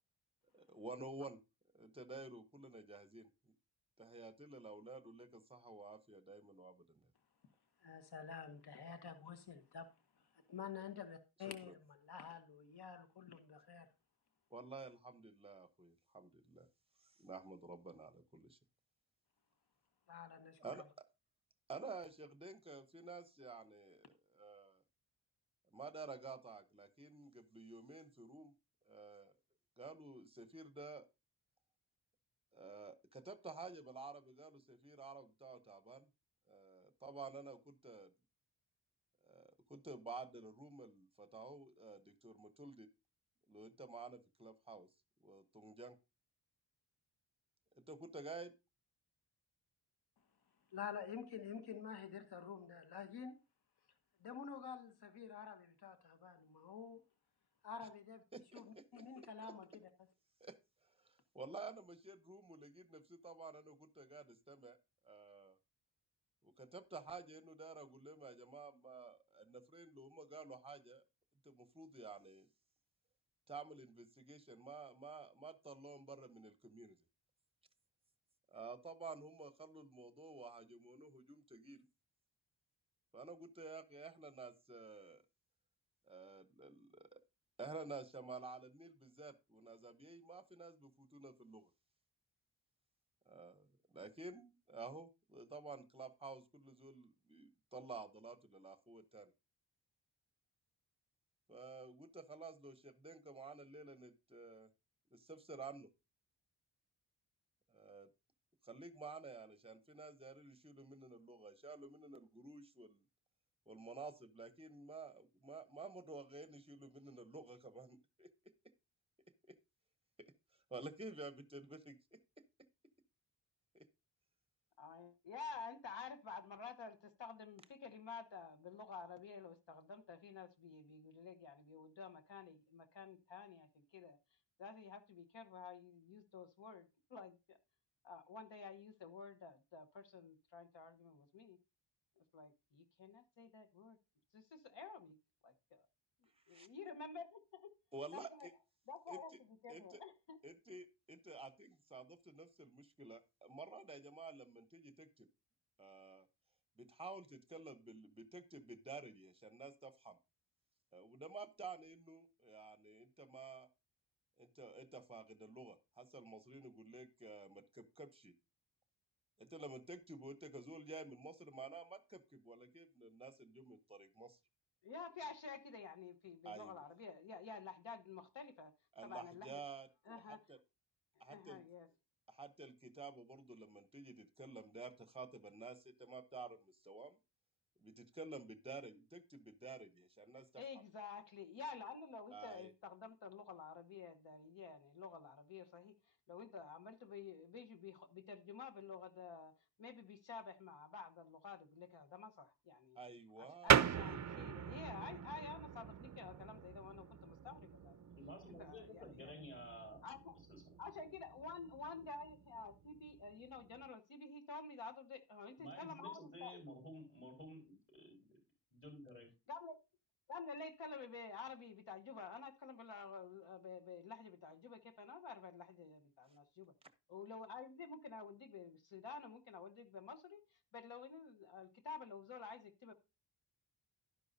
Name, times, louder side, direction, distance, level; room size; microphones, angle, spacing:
voice 1, 0.5-1.4 1.7-3.5 4.0-7.1 11.5-11.7 14.5-16.7 17.0-18.6 20.6-20.8 21.7-24.8 25.7-28.5 28.9-29.4 29.8-31.1 32.5-36.1 36.5-38.1 39.2-42.9 43.5-44.9 45.2-46.0 47.8-48.5 58.3-59.0 60.4-60.5 60.8-64.8 65.0-65.6 66.4-71.0 71.4-72.5 73.5-77.0 78.5-81.8 83.1-85.2 86.1-87.2 87.6-91.7 93.3-99.3 101.5-104.7 105.1-105.9 107.7-108.1 108.6-113.0 113.7-118.3 119.5-119.6 120.2-120.3 120.7-122.2 123.7-123.9 146.5-146.7 147.9-148.5 149.1-149.4 149.7-150.0 150.4-155.3 155.8-156.3 156.8-160.2 160.9-163.7 164.4-168.3 169.4-174.4 176.4-176.8 178.9-180.6 181.2-181.6 182.3-187.2 187.8-190.6 192.3-192.7 202.9-204.1, right 3 dB, 15° right, 0.8 m, -52 dB
voice 2, 7.8-9.9 10.5-13.9 20.1-20.6 50.7-53.3 54.2-57.0 57.6-58.2 58.5-59.9, left 7 dB, 60° left, 1.1 m, -49 dB
voice 3, 124.8-134.2 134.6-137.6 138.0-141.6 142.2-144.0 144.3-145.2 145.4-145.8 146.5-147.7 148.1-148.5 148.9-150.4 174.8-178.7 179.0-179.6 180.1-180.4 181.2-181.9 190.6-199.5 199.8-203.0 203.4-208.0 208.5-209.5 210.0-210.4 210.8-216.5 219.5-219.8 220.3-226.7 227.1-232.9, left 5 dB, 75° left, 1.2 m, -51 dB
sound 1, 203.7-213.9, right 9 dB, 40° right, 0.4 m, -40 dB
voice 4, 208.1-210.0 210.5-210.7 215.6-218.3 218.7-219.3, equal, 30° left, 5.0 m, -54 dB
12.0 x 10.0 x 2.7 m
wide cardioid pair, 170°, 44 cm